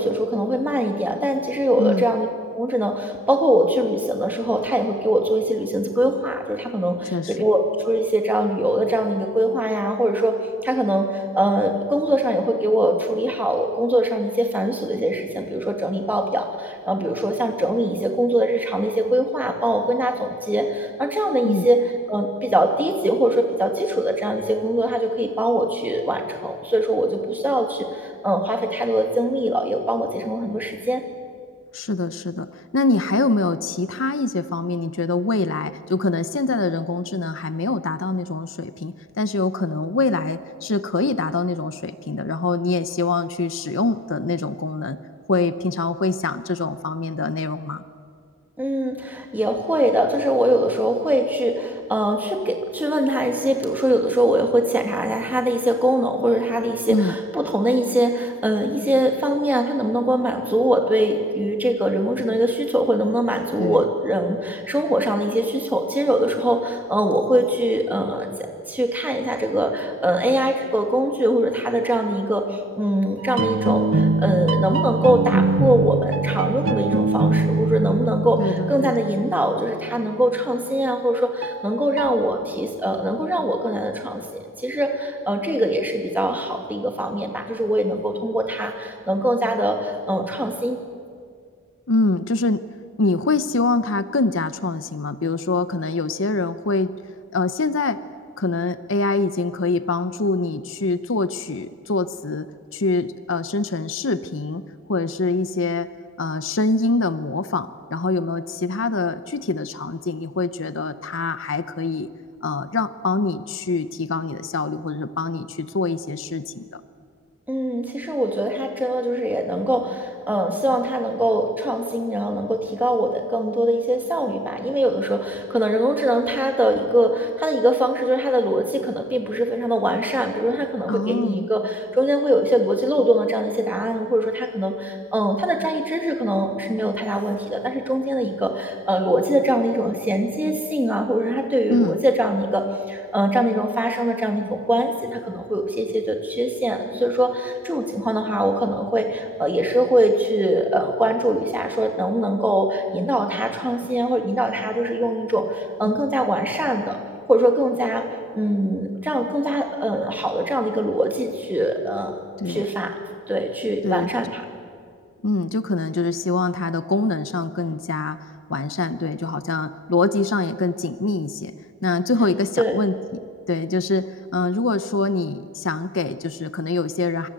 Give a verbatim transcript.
学术可能会慢一点，但其实有了这样的人工智能，包括我去旅行的时候，它也会给我做一些旅行的规划，就是它可能确实。也给我出一些这样旅游的这样的一个规划呀，或者说它可能呃工作上也会给我处理好我工作上的一些繁琐的一些事情，比如说整理报表，然后比如说像整理一些工作的日常的一些规划，帮我归纳总结，然后这样的一嗯。些嗯、呃比较低级或者说比较基础的这样一些工作，它就可以帮我去完成，所以说我就不需要去嗯花费太多的精力了，也帮我节省了很多时间。是的，是的。那你还有没有其他一些方面，你觉得未来就可能现在的人工智能还没有达到那种水平，但是有可能未来是可以达到那种水平的，然后你也希望去使用的那种功能，会平常会想这种方面的内容吗？嗯，也会的，就是我有的时候会去，呃，去给去问他一些，比如说有的时候我也会检查一下它的一些功能，或者它的一些嗯。不同的一些，呃，一些方面，它能不能够满足我对于这个人工智能一个需求，或者能不能满足对。我人生活上的一些需求。其实有的时候，呃，我会去，呃，去看一下这个，呃，A I 这个工具，或者它的这样的一个，嗯，这样的一种，呃，能不能够打破我们常用的一种方式，或者说能不能够对的。更加的引导，就是它能够创新啊，或者说能够让我提呃，能够让我更加的创新。其实，呃，这个也是比较好的一个方面吧，就是我也能够通过它，能更加的嗯创新。嗯，就是你会希望它更加创新吗？比如说，可能有些人会，呃，现在可能 A I 已经可以帮助你去作曲、作词，去呃生成视频或者是一些呃声音的模仿。然后有没有其他的具体的场景，你会觉得它还可以呃让帮你去提高你的效率，或者是帮你去做一些事情的？嗯，其实我觉得他真的就是也能够，呃，希望他能够创新，然后能够提高我的更多的一些效率吧。因为有的时候可能人工智能它的一个它的一个方式就是它的逻辑可能并不是非常的完善，比如说它可能会给你一哦。个中间会有一些逻辑漏洞的这样的一些答案，或者说它可能，嗯，它的专业知识可能是没有太大问题的，但是中间的一个呃逻辑的这样的一种衔接性啊，或者说它对于逻辑的嗯。这样的一个，嗯、这样的一种发生的这样的一种关系，它可能会有一些些的缺陷。所以说这种情况的话，我可能会呃也是会去呃关注一下，说能不能够引导它创新啊，或者引导它就是用一种嗯更加完善的，或者说更加嗯这样更加呃好的这样的一个逻辑去呃去对，发对去完对。善它。嗯，就可能就是希望它的功能上更加完善，对，就好像逻辑上也更紧密一些。那最后一个小问对。题，对，就是嗯、呃如果说你想给，就是可能有些人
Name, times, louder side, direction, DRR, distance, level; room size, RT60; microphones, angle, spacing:
voice 1, 0.0-2.3 2.5-10.4 10.6-21.8 22.1-31.0 48.6-90.8 117.5-157.0 157.3-158.0 158.3-162.1 162.4-162.9 163.3-164.4 172.6-172.8, right 1 dB, 10° right, 3 dB, 2.6 m, -22 dB
voice 2, 31.7-45.0 45.3-47.8 56.9-57.2 63.6-63.9 78.4-78.9 91.9-92.6 93.0-96.9 97.3-98.0 98.4-104.6 104.9-105.9 106.2-112.1 112.4-116.8 130.9-131.5 141.7-142.0 155.8-155.9 162.4-162.7 163.8-164.1 165.2-171.5 171.8-173.2 173.5-177.3, left 3 dB, 65° left, 13 dB, 0.8 m, -24 dB
sound 1, 73.2-79.9 81.4-82.2, right 3 dB, 70° right, 0.9 m, -22 dB
26.5 x 25.0 x 8.1 m, 2.1 s
head